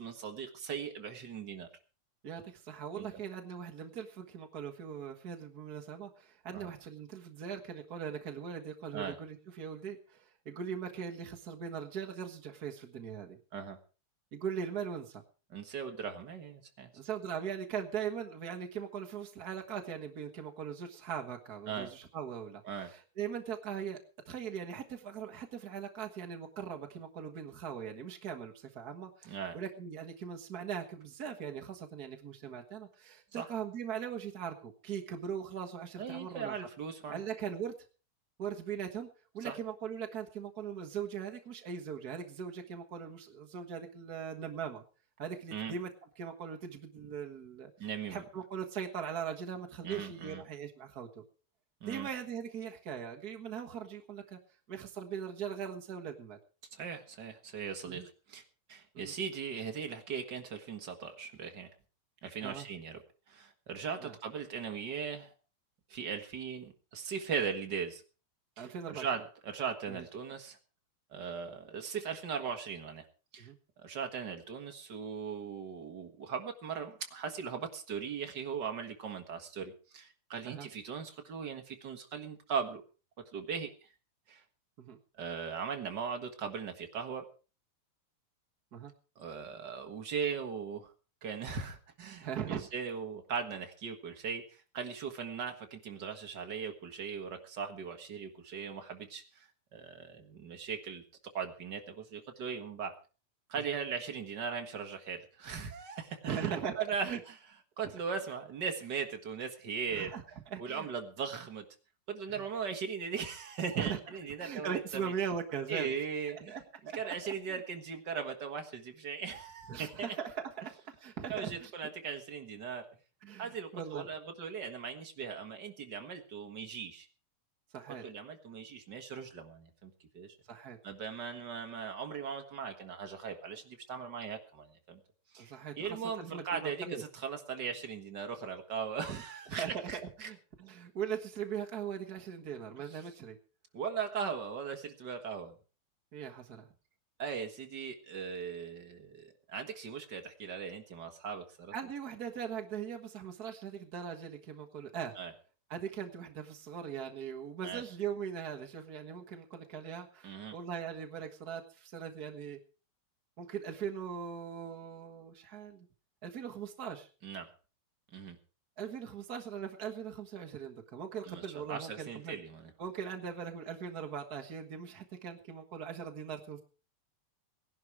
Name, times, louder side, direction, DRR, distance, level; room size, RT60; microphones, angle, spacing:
voice 1, 0.0-1.7 2.9-3.2 6.5-6.7 8.9-9.2 13.5-13.8 15.5-16.9 21.7-21.9 22.6-22.9 29.2-29.6 33.3-33.5 36.0-37.2 39.4-39.6 45.5-45.7 47.8-48.2 49.8-50.4 51.8-52.1 56.7-58.0 58.3-58.4 58.7-61.7 62.2-63.0 63.3-65.3 65.9-68.0 68.6-70.6 71.1-73.1 73.3-82.8 83.3-83.9 84.3-84.4 85.2-87.3 89.2-90.9 91.2-101.0 101.3-102.9 103.5-107.1 107.8-110.1 110.6-111.6 112.1-115.1 115.7-116.6 116.9-120.1 121.3-122.8 123.4-127.1 128.0-130.4 130.8-135.0 135.3-140.3 142.9-143.0 143.7-145.6 147.2-151.7 155.2-155.3 157.6-157.8 160.2-160.5 167.2-167.5 168.1-168.4 171.3-172.7, right 6 dB, 50° right, 5 dB, 1.3 m, -39 dB
voice 2, 2.2-13.4 14.3-15.2 16.9-24.0 24.3-36.7 37.1-37.7 38.4-39.1 39.3-44.8 45.2-45.9 46.2-47.7 48.1-51.2 51.8-54.4 54.7-56.4 57.9-58.1 58.9-59.1 62.4-62.7 64.0-64.1 68.6-69.1 69.9-70.0 73.4-73.6 80.4-80.7 84.8-85.0 88.7-88.9 92.2-92.6 106.3-106.8 107.0-107.2 109.9-110.9 112.3-112.4 113.7-114.0 114.4-115.9 116.3-117.1 117.5-117.6 119.7-120.7 121.0-121.7 123.2-124.1 127.7-128.0 130.5-130.8 135.4-137.0 139.1-139.2 139.5-143.4 146.1-146.7 151.7-155.2 155.7-162.6 163.4-165.9 166.2-167.1 168.8-172.4 172.8-176.6, right 7 dB, 85° right, 3 dB, 0.8 m, -40 dB
18.5 x 11.5 x 4.8 m, 0.36 s
omnidirectional pair, 4.2 m